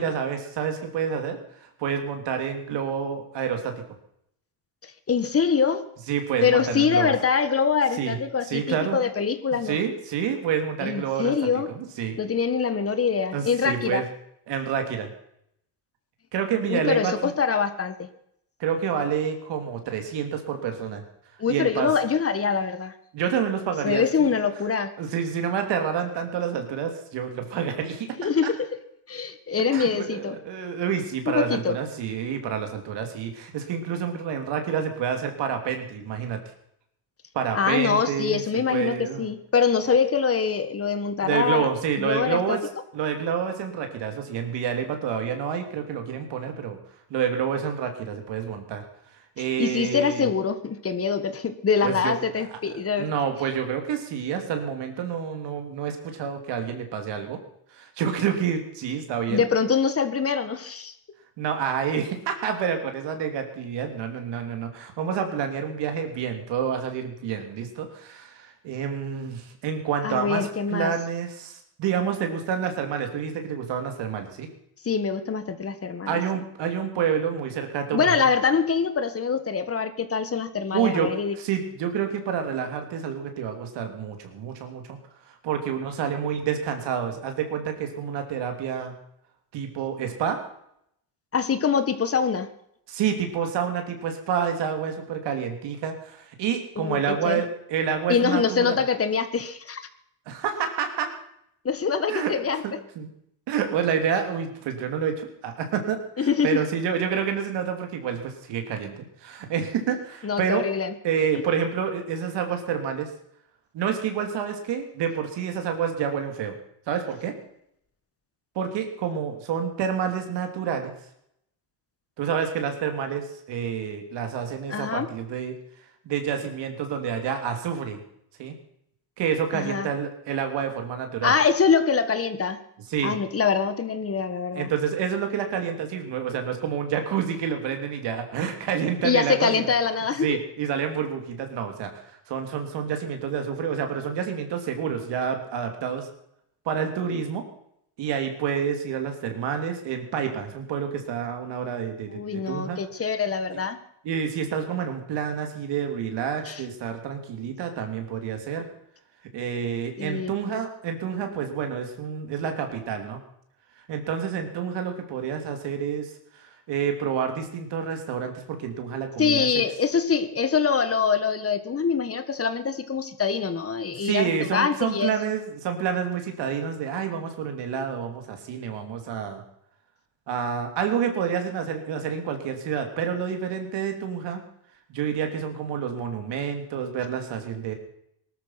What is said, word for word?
Ya sabes, ¿sabes qué puedes hacer? Puedes montar en globo aerostático. ¿En serio? Sí, puedes Pero montar en sí, de globos. verdad, el globo Sí, aerostático así sí, típico de claro. películas, ¿no? Sí, sí, puedes montar en ¿En globo serio? aerostático. No Sí. tenía ni la menor idea. En Sí, Ráquira. puedes. En Ráquira. Creo que en Villa Uy, de pero eso Leyva, costará bastante. creo que vale como trescientos por persona. Uy, Y pero el yo lo, yo pas, lo haría, la verdad. yo también los Se debe pagaría. ser una locura. Si, si no me aterraran tanto las alturas, yo lo pagaría. Eres miedecito. Eh, Uy, sí, Un para las poquito. alturas sí, para las alturas sí. Es que incluso en Ráquira se puede hacer parapente, imagínate. Ah, no, sí, Parapente, eso me se imagino que puede. sí. Pero no sabía que lo de, lo de montar Del globo, a sí, lo globo del globo es, aerostático. lo del globo es en Ráquira, eso sí, en Villa de Leyva todavía no hay, creo que lo quieren poner, pero lo del globo es en Ráquira, se puede desmontar. Y sí será Eh, seguro. Qué miedo que te- de la pues nada se yo, te ah, inspira. no, pues yo creo que sí, hasta el momento no, no, no he escuchado que a alguien le pase algo. Yo creo que sí, está De bien. pronto no sea el primero, ¿no? No, ay, pero con esa negatividad, no, no, no, no, no. Vamos a planear un viaje bien, todo va a salir bien, ¿listo? Em, en cuanto A a más ver, ¿qué más? planes, digamos, ¿te gustan las termales? Tú dijiste que te gustaban las termales, ¿sí? Sí, me gustan bastante las Hay termales, un, sí. hay un pueblo muy cerca a Bueno, la Tomé. verdad nunca he ido, pero sí me gustaría probar qué tal son las termales, Uy, a ver. yo, y- sí, yo creo que para relajarte es algo que te va a gustar mucho, mucho, mucho, porque uno sale muy descansado. Es- Haz de cuenta que es como una terapia tipo spa. Así como tipo sauna. Sí, tipo sauna, tipo spa, esa agua es súper calientica. Y como Uy, el qué agua, chévere. el agua Y es no, no se nota que natural. te measte. No se nota que te measte. Pues la idea, uy, pues yo no lo he hecho. Ah, pero sí, yo, yo creo que no se nota porque igual pues sigue caliente. No, qué Pero, horrible. eh, por ejemplo, e- esas aguas termales, no es que igual, ¿sabes qué? De por sí esas aguas ya huelen feo. ¿Sabes por qué? Porque como son termales naturales, tú sabes que las termales eh, las hacen es a partir Ajá, de, de yacimientos donde haya azufre, ¿sí? Que eso calienta ajá. el, el agua de forma Ah, natural. eso es lo que lo calienta. Ah, no, Sí. la verdad no tenía ni idea, la verdad. Entonces, eso es lo que la calienta, sí, no- o sea, no es como un jacuzzi que lo prenden y ya Y calientan ya el se agua, calienta de sino, la nada. sí, y salen burbujitas, no, o sea, son, son, son yacimientos de azufre, o sea, pero son yacimientos seguros, ya adaptados para el turismo, y ahí puedes ir a las termales en Paipa, es un pueblo que está a una hora de, de, de- Uy, de no, qué Tunja, chévere, la verdad. y, y si estás como en un plan así de relax, de estar tranquilita, también podría ser. Eh, en Y Tunja, en Tunja, pues bueno, es un, es la capital, ¿no? Entonces en Tunja lo que podrías hacer es eh, probar distintos restaurantes porque en Tunja la comida es sí, eso ex... sí, eso lo, lo, lo, lo de Tunas me imagino que solamente así como citadino, ¿no? Ir a Sí, son, restaurantes son y eso. planes, son planes muy citadinos de, ay, vamos por un helado, vamos a cine, vamos a, a... Algo que podrías hacer, hacer en cualquier ciudad, pero lo diferente de Tunja, yo diría que son como los monumentos, ver la estación de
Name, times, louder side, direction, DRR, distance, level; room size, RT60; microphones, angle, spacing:
voice 1, 0.0-3.8 6.1-7.1 8.0-8.2 8.4-9.0 9.7-11.3 11.7-12.2 13.3-14.0 14.5-15.1 16.3-17.3 18.6-21.0 21.5-21.9 23.1-24.3 25.0-28.5 29.7-36.4 37.3-38.4 38.7-39.3 41.2-42.6 42.9-46.8 47.1-48.8 49.4-50.3 51.8-52.1 52.5-52.6 53.0-57.4 57.7-59.4 61.4-74.5 76.1-78.3 80.7-85.0 85.4-88.9 89.5-90.4 92.9-98.8 100.3-101.1 102.1-102.3 102.6-103.1 103.5-110.6 111.0-113.1 113.7-116.6 116.9-117.4 118.5-120.9 122.2-125.6 126.0-128.0 128.4-128.5 129.2-131.3 132.9-133.1 134.5-139.5 140.2-146.1 146.6-147.4 148.0-152.8 153.5-153.6 154.0-158.7 159.3-163.2 163.9-169.5 174.0-179.4 180.3-184.4 184.9-187.7, right 8 dB, 80° right, 5 dB, 3.3 m, -28 dB
voice 2, 5.1-5.8 6.4-9.8 10.8-11.7 12.2-14.0 16.7-18.1 21.4-22.9 23.8-24.9 28.2-28.6 29.1-30.4 31.2-31.7 37.5-41.7 42.0-42.6 49.4-53.1 59.3-60.9 70.0-70.9 74.8-76.2 77.9-81.3 91.3-92.5 96.8-97.4 98.1-99.8 101.6-102.6 106.2-106.6 110.2-110.9 111.3-111.4 124.7-125.1 129.5-129.9 131.2-132.6 133.0-134.7 139.0-140.4 152.1-153.8 156.4-156.6 160.0-160.3 169.2-175.1, left 6 dB, 35° left, 11 dB, 1.6 m, -24 dB
19.5 x 12.5 x 5.9 m, 0.74 s
cardioid pair, 110°, 42 cm